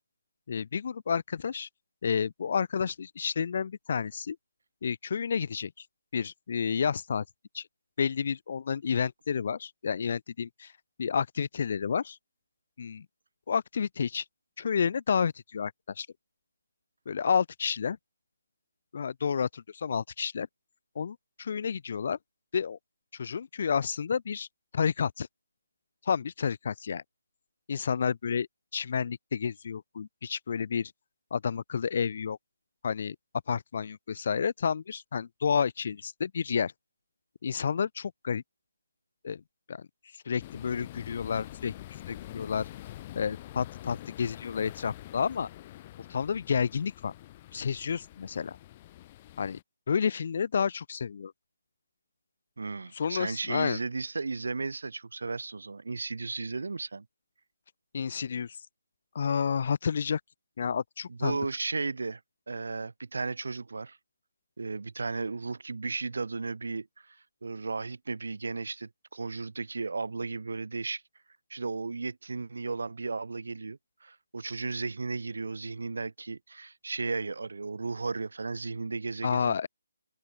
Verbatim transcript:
Eee, bir grup arkadaş, eee, bu arkadaş içlerinden bir tanesi eee, köyüne gidecek bir eee, yaz tatili için. Belli bir onların eventleri var. Yani event dediğim bir aktiviteleri var. Hmm. Bu aktivite için köylerine davet ediyor arkadaşlar. Böyle altı kişiler. Ha, doğru hatırlıyorsam altı kişiler. Onun köyüne gidiyorlar ve o çocuğun köyü aslında bir tarikat. Tam bir tarikat yani. İnsanlar böyle çimenlikte geziyor. Bu- Hiç böyle bir adam akıllı ev yok. Hani apartman yok vesaire. Tam bir hani doğa içerisinde bir yer. İnsanları çok garip. E, Yani sürekli böyle gülüyorlar, sürekli üstüne gülüyorlar. E, tatlı tatlı geziniyorlar etrafında ama ortamda bir gerginlik var. Seziyorsun mesela. Hani böyle filmleri daha çok seviyorum. Hmm. Sen Sonrası şeyi aynen. izlediyse izlemediyse çok seversin o zaman. Insidious'u izledin mi sen? Insidious. Aa, hatırlayacak. Ya adı çok Bu tanıdık. şeydi. E, bir tane çocuk var. E, bir tane ruh gibi bir şey dadanıyor. Bir rahip mi bir gene işte Conjure'daki abla gibi böyle değişik. İşte o yetinliği olan bir abla geliyor. O çocuğun zihnine giriyor. O zihnindeki şeyi arıyor. O ruhu arıyor falan. Zihninde geze geze. Aa,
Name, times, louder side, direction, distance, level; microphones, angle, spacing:
voice 1, 0.5-1.7 2.0-4.4 4.8-5.9 6.1-7.2 7.5-7.6 8.0-10.7 11.0-12.2 12.8-13.1 13.5-14.2 14.6-16.1 17.1-18.0 18.9-20.5 21.0-22.2 22.5-22.8 23.1-24.5 24.7-25.3 26.1-27.0 27.7-28.5 28.7-30.9 31.3-32.4 32.8-33.2 33.5-36.7 37.4-38.4 39.2-39.4 39.7-39.9 40.3-41.7 42.1-42.7 43.2-45.5 46.1-47.1 47.5-48.6 49.4-49.6 49.9-51.3 52.9-53.8 57.9-58.6 59.2-60.2 60.6-61.4 79.2-79.7, left 6 dB, 50° left, 1.8 m, -30 dB
sound 1, 40.4-49.6, left 14 dB, 25° left, 3.3 m, -46 dB
voice 2, 52.6-57.0 61.1-62.2 62.5-64.0 64.6-71.0 71.5-79.6, right 3 dB, 75° right, 1.4 m, -35 dB
hypercardioid pair, 165°, 0 cm